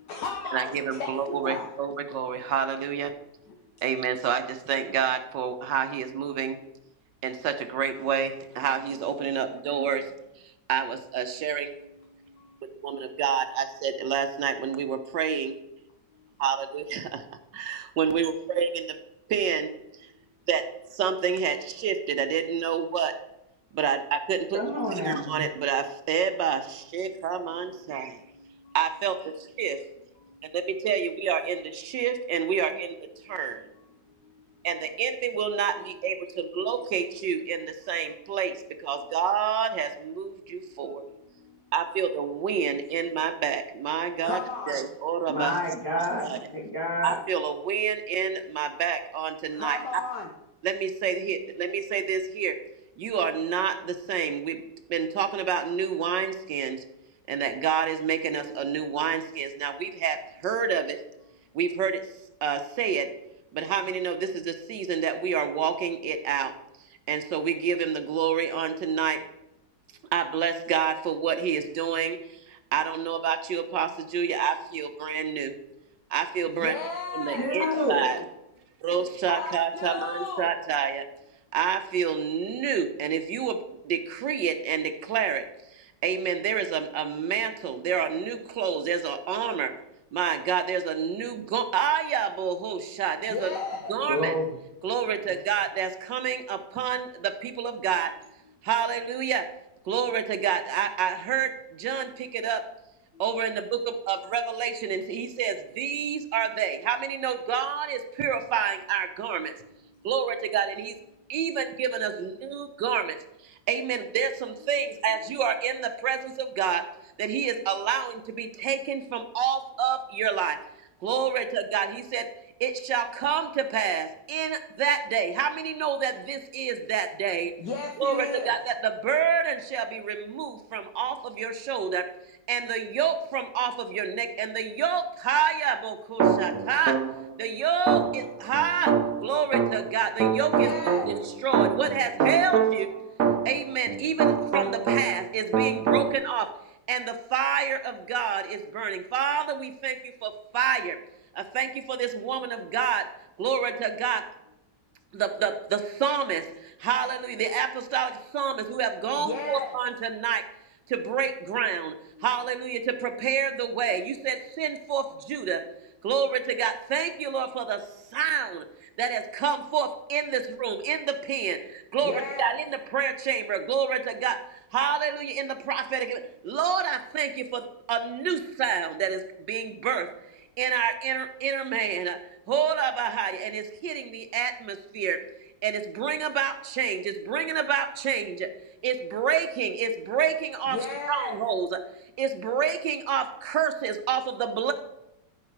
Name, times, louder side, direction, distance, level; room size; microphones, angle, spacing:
voice 1, 0.0-1.9 18.0-18.1 28.7-28.8 35.8-35.9 36.8-36.9 44.2-44.8 49.5-50.3 76.5-78.2 79.3-80.5 93.3-93.9 98.0-98.1 103.1-103.2 114.8-114.9 127.6-128.6 140.5-141.1 159.2-159.7 162.2-162.3 163.9-164.0 172.0-172.6 190.7-191.4, left 4 dB, 75° left, 1.7 m, -34 dB
voice 2, 0.5-3.1 3.8-6.6 7.2-10.1 10.7-11.7 12.8-15.6 16.4-17.2 17.5-19.0 19.3-19.7 20.5-20.6 20.9-23.1 23.7-24.6 24.9-28.2 28.7-29.8 30.4-33.0 33.2-33.7 34.6-38.6 38.8-41.0 41.7-44.4 44.7-45.6 45.9-46.4 47.0-50.0 50.6-52.5 53.0-54.6 54.9-56.8 57.3-61.0 61.5-62.0 62.4-63.1 63.5-66.5 67.1-69.2 70.1-72.2 72.5-75.5 76.1-76.7 77.1-78.2 78.8-81.0 81.5-83.6 83.8-85.4 85.7-89.7 90.1-93.5 93.9-94.3 94.8-98.1 98.6-99.5 99.9-102.6 103.2-109.5 110.0-111.0 111.3-113.2 113.4-116.9 117.2-120.6 121.0-122.3 122.6-127.5 128.0-132.0 132.5-137.0 137.4-138.9 139.2-140.7 141.1-141.2 141.4-142.9 143.4-146.5 146.9-151.0 151.3-153.1 153.4-154.2 155.1-160.4 160.9-161.9 162.2-165.6 166.0-167.8 168.1-168.6 169.0-179.2 179.5-180.1 180.6-182.2 182.5-185.2 185.6-188.5 188.8-190.8 191.1-191.8 192.2-194.7, right 8 dB, 80° right, 1.5 m, -28 dB
voice 3, 24.5-25.3 45.3-47.2 77.3-78.0 94.1-94.5, left 1 dB, 15° left, 1.9 m, -28 dB
sound 1, 136.2-137.3 137.9-139.9 140.2-145.3 145.5-146.1, right 8 dB, 65° right, 0.9 m, -25 dB
13.5 x 4.9 x 4.7 m
omnidirectional pair, 1.9 m